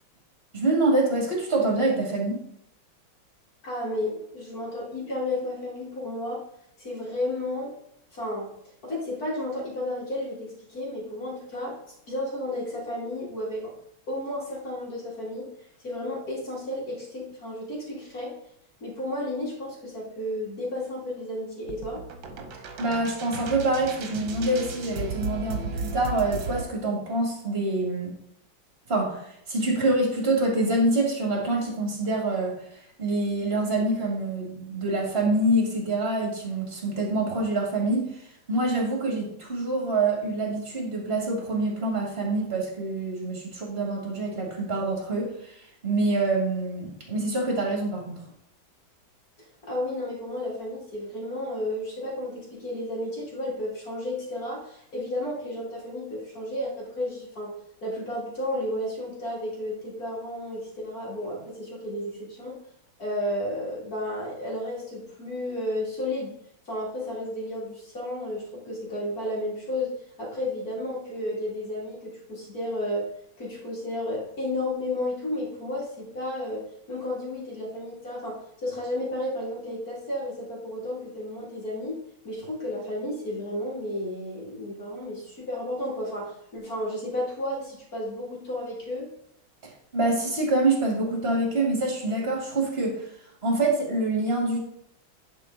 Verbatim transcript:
Je me demandais, toi, est-ce que tu t'entends bien avec ta famille? Ah, mais je m'entends hyper bien avec ma famille. Pour moi, c'est vraiment. Enfin, en fait, c'est pas que je m'entends hyper bien avec elle, je vais t'expliquer, mais pour moi, en tout cas, bien s'entendre avec sa famille ou avec au moins un certain membre de sa famille, c'est vraiment essentiel. Et que je t'ex- enfin, je t'expliquerai, mais pour moi, limite, je pense que ça peut dépasser un peu les amitiés. Et toi? Bah, je pense un peu pareil, parce que je me demandais aussi, j'allais te demander un peu plus tard, euh, toi, ce que t'en penses des... Enfin, si tu priorises plutôt, toi, tes amitiés, parce qu'il y en a plein qui considèrent euh, les, leurs amis comme euh, de la famille, et cetera, et qui, ont- qui sont peut-être moins proches de leur famille. Moi, j'avoue que j'ai toujours euh, eu l'habitude de placer au premier plan ma famille, parce que je me suis toujours bien entendue avec la plupart d'entre eux. Mais, euh, mais c'est sûr que t'as raison, par contre. Ah oui, non, mais pour moi, la famille, c'est vraiment. Euh, je sais pas comment t'expliquer les amitiés, tu vois, elles peuvent changer, et cetera. Évidemment que les gens de ta famille peuvent changer. Après, j'ai- enfin, la plupart du temps, les relations que tu as avec euh, tes parents, et cetera. Bon, après, c'est sûr qu'il y a des exceptions. Euh, ben, elles restent plus euh, solides. Enfin, après, ça reste des liens du sang. euh, je trouve que c'est quand même pas la même chose. Après, évidemment qu'il y a des amis que tu considères. euh, que tu considères énormément et tout, mais pour moi, c'est pas. euh, même quand on dit oui, t'es de la famille, et cetera. Enfin, ce sera jamais pareil, par exemple, qu'avec ta sœur, et c'est pas pour autant que t'aimes moins tes amis. Mais je trouve que la famille, c'est vraiment, mais, mais vraiment, mais super important, quoi. Enfin, le- enfin, je sais pas toi, si tu passes beaucoup de temps avec eux. Bah si, si, quand même, je passe beaucoup de temps avec eux, mais ça, je suis d'accord. Je trouve que, en fait, le lien du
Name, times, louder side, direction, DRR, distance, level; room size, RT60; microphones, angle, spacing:
voice 1, 0.5-2.4 22.8-28.2 28.9-32.6 33.0-38.2 38.5-45.6 45.8-48.2 89.9-93.0 93.4-94.6, right 2 dB, 30° right, -1 dB, 2.4 m, -26 dB
voice 2, 3.6-6.4 6.8-7.7 8.1-8.5 8.8-11.7 12.1-13.7 14.1-15.5 15.8-18.3 18.8-22.0 49.6-57.5 57.8-62.6 63.0-66.3 66.7-69.9 70.2-73.1 73.4-89.1, left 1 dB, 45° left, -6 dB, 3.6 m, -32 dB
sound 1, 21.7-26.6, right 4 dB, 65° right, 1.7 m, -35 dB
10.0 x 5.3 x 4.0 m, 0.73 s
omnidirectional pair, 2.2 m